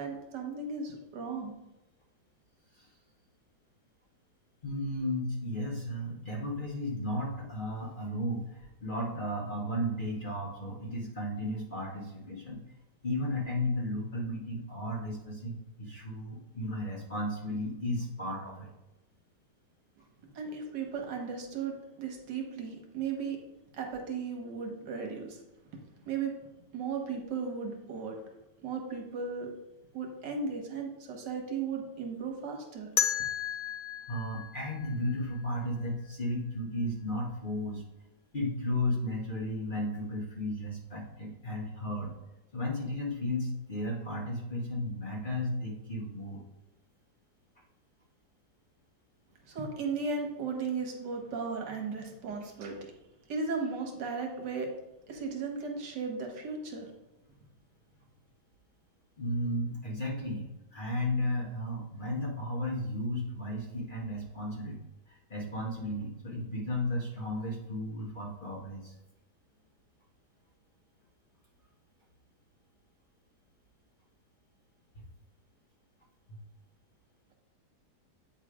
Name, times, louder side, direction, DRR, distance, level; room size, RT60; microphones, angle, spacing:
voice 1, 0.0-1.5 20.3-23.4 23.8-25.4 26.0-26.3 26.7-28.2 28.6-29.5 29.9-32.9 49.5-52.9 53.3-54.7 55.1-56.9, right 5 dB, 75° right, 2 dB, 1.7 m, -36 dB
voice 2, 4.6-12.6 13.0-18.7 34.1-37.8 38.3-42.1 42.5-46.4 59.2-64.8 65.1-69.0 76.3-76.4, left 1 dB, 35° left, -3 dB, 1.1 m, -34 dB
sound 1, 33.0-35.8, left 9 dB, 65° left, 0.9 m, -34 dB
8.4 x 3.3 x 4.9 m, 0.95 s
omnidirectional pair, 1.9 m